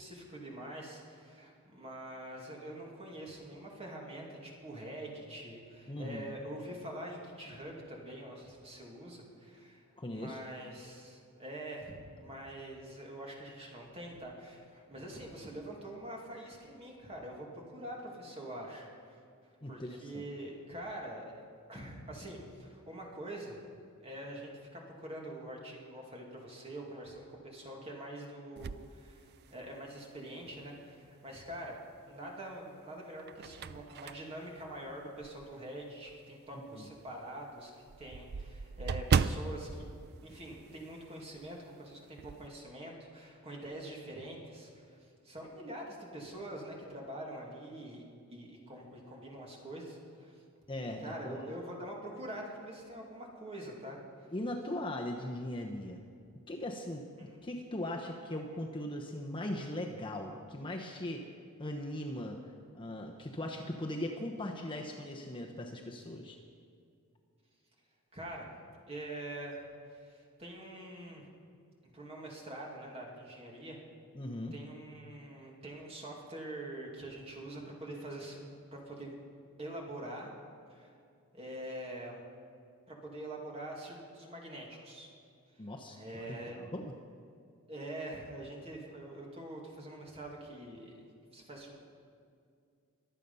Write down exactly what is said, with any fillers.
específico demais, mas eu não conheço nenhuma ferramenta tipo Reddit. Uhum. É, eu ouvi falar em GitHub também, não sei se você usa. Conheço. Mas, é, mas eu acho que a gente não tem, tá? Mas assim, você levantou uma faísca em mim, cara. Eu vou procurar pra ver se eu acho. Porque, cara, assim, uma coisa é a gente ficar procurando o artigo, como eu falei pra você, ou conversando com o pessoal que é mais do é, é mais experiente, né? Mas, cara, nada, nada melhor do que assim, uma dinâmica maior do pessoal do Reddit, que tem tópicos separados, que tem é, pessoas que, enfim, tem muito conhecimento, com pessoas que têm pouco conhecimento, com ideias diferentes. São milhares de pessoas, né, que trabalham ali e, e, e, com, e combinam as coisas. É, cara, eu, eu vou dar uma procurada para ver se tem alguma coisa, tá? E na tua área de engenharia, o que que assim, o que que tu acha que é o conteúdo assim mais legal, que mais te anima, uh, que tu acha que tu poderia compartilhar esse conhecimento para essas pessoas? Cara, é, tem um, pro meu mestrado, né, da área de engenharia, uhum. tem um, tem um software que a gente usa para poder fazer, para poder elaborar É, para poder elaborar circuitos magnéticos. Nossa! É, é a gente, eu estou fazendo um mestrado que você faz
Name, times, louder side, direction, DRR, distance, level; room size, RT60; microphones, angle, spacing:
voice 1, 0.0-9.8 10.1-19.2 19.7-21.4 21.7-23.6 24.0-31.8 32.1-39.9 40.2-48.0 48.3-50.4 51.0-54.0 57.2-57.4 68.1-68.5 68.9-69.7 69.9-71.3 71.9-73.8 74.5-78.5 78.7-79.1 79.6-80.3 80.7-80.9 81.3-82.2 82.9-85.1 85.5-85.6 85.9-86.6 87.7-90.9 91.3-91.8, right 1 dB, 25° right, -1 dB, 2.5 m, -45 dB
voice 2, 5.9-6.3 9.9-10.4 19.6-20.2 36.7-36.9 50.7-51.5 54.3-56.0 56.5-61.2 61.6-62.4 62.8-66.4 74.1-74.5 85.6-86.0 86.3-86.9, left 1 dB, 20° left, 1 dB, 0.9 m, -39 dB
sound 1, 28.6-29.9 30.4-30.5 32.0-32.5 33.0-35.6 36.1-36.2 36.6-36.7 37.0-37.1 37.3-41.1 41.3-41.6 41.9-42.5, right 5 dB, 45° right, 0.4 m, -36 dB
22.5 x 8.2 x 5.6 m, 2.4 s
head